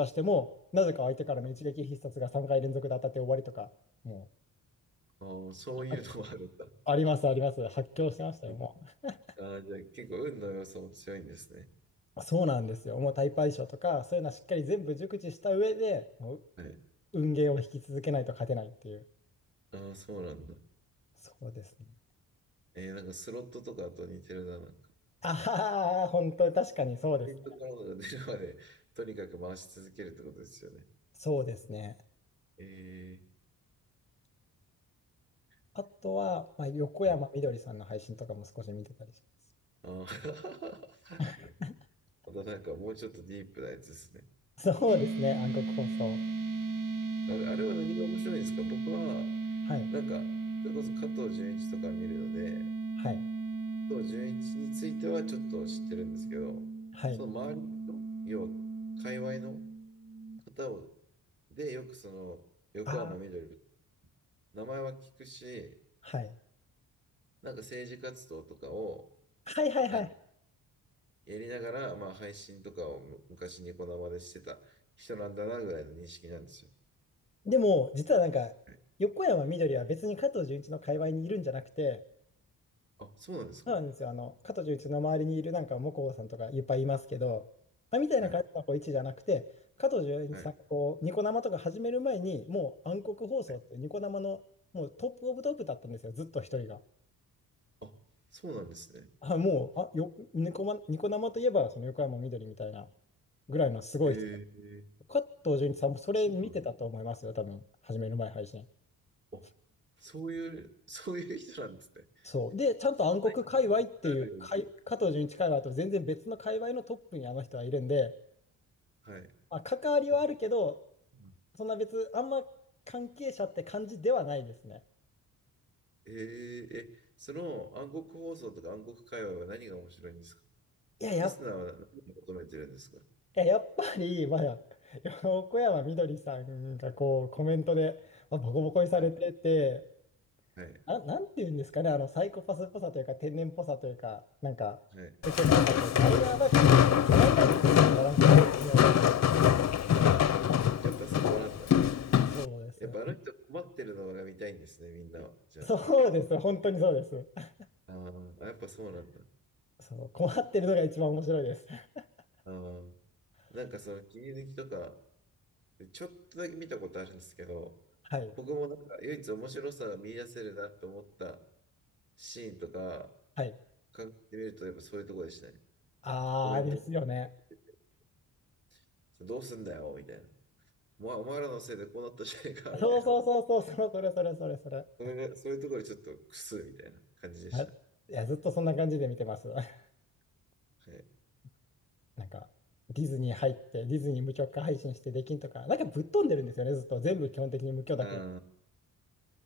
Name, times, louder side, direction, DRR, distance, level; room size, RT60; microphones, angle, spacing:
voice 1, 0.0-3.7 4.0-4.2 5.9-6.0 6.9-8.7 9.0-9.2 12.2-16.4 17.1-19.0 21.4-21.7 25.2-27.3 31.2-31.9 35.7-38.9 41.2-41.8 44.6-46.2 49.7-49.9 53.0-53.2 56.9-57.2 62.9-63.1 66.0-66.3 69.5-70.1 77.4-78.5 79.0-82.0 83.7-87.4 87.9-89.4 89.8-90.4 90.7-94.4 94.7-96.8 99.2-102.9 103.5-104.2 105.1-108.6 112.2-118.1 119.5-120.8 121.6-122.5 122.9-124.8 131.0-131.3 133.3-134.6 134.8-139.8 140.9-144.8 145.3-148.9 152.3-152.9 155.6-157.5 159.8-162.0 168.1-168.3 173.4-173.6 176.0-177.3 182.8-184.8 187.5-187.7 188.1-189.8 192.2-192.5 193.0-198.2, left 3 dB, 20° left, 12 dB, 1.0 m, -31 dB
voice 2, 5.2-6.7 8.5-8.6 9.4-11.7 16.6-16.8 19.7-20.6 22.7-24.8 27.2-30.9 32.6-33.2 37.0-37.1 39.8-41.5 42.3-44.3 47.3-49.3 49.9-50.3 50.6-52.7 53.9-56.6 57.2-58.6 59.0-59.6 60.5-60.9 61.5-62.4 62.7-63.6 64.5-65.8 67.4-69.1 69.9-70.1 71.3-76.7 78.7-78.8 83.0-83.8 88.2-88.4 90.3-90.5 93.5-93.6 97.8-98.0 98.3-99.1 104.0-104.9 106.4-106.6 109.3-109.5 110.0-112.3 113.2-113.3 114.0-114.5 119.0-119.3 121.1-121.3 126.0-130.4 131.2-133.0 139.0-139.1 140.6-140.8 144.9-145.1 149.9-151.7 152.8-155.7 157.9-159.2 162.5-163.0 163.5-165.0 165.8-167.8 168.3-171.4 172.2-173.1 173.9-175.6 176.4-176.8 177.7-177.8 178.7-178.8 179.2-180.3 181.0-183.0 185.0-187.6 190.8-191.0 198.0-198.4, right 1 dB, 30° right, 3 dB, 3.0 m, -42 dB
sound 1, 44.9-60.4, right 3 dB, 65° right, 1.8 m, -36 dB
Walk footsteps, 145.2-152.4, left 9 dB, 50° left, 0.8 m, -24 dB
24.5 x 20.0 x 7.6 m, 0.73 s
cardioid pair, 120°, 35 cm